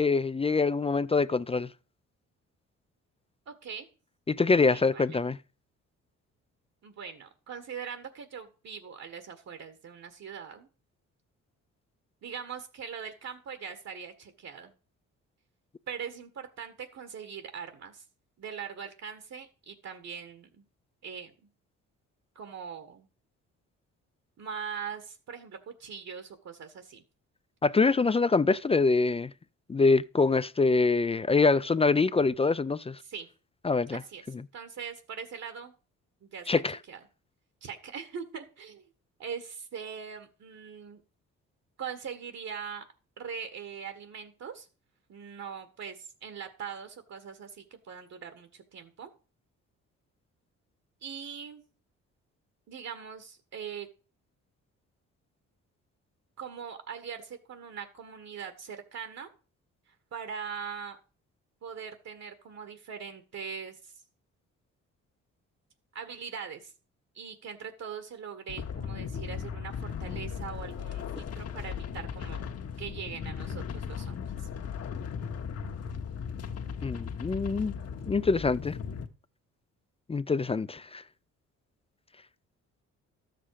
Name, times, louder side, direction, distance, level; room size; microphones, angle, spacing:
voice 1, 0.0-1.7 4.3-5.4 27.6-29.3 29.7-33.0 33.6-34.0 36.5-36.8 76.8-77.7 78.1-78.7 80.1-81.0, left 4 dB, 20° left, 0.4 m, -25 dB
voice 2, 3.5-3.9 4.6-5.2 6.8-10.7 12.2-14.7 15.9-18.0 18.4-20.5 21.0-21.3 22.3-23.1 24.4-27.0 33.0-33.3 33.9-34.2 34.5-35.7 36.2-37.0 37.6-38.8 39.2-41.0 41.8-42.8 43.2-44.7 45.1-49.1 51.0-51.6 52.7-53.9 56.4-59.3 60.1-61.0 61.6-63.9 65.9-66.7 67.1-72.5 72.8-74.5, right 7 dB, 60° right, 1.7 m, -41 dB
sound 1, 68.5-79.1, left 7 dB, 55° left, 1.4 m, -37 dB
13.0 x 7.6 x 4.8 m
cardioid pair, 90°, 30 cm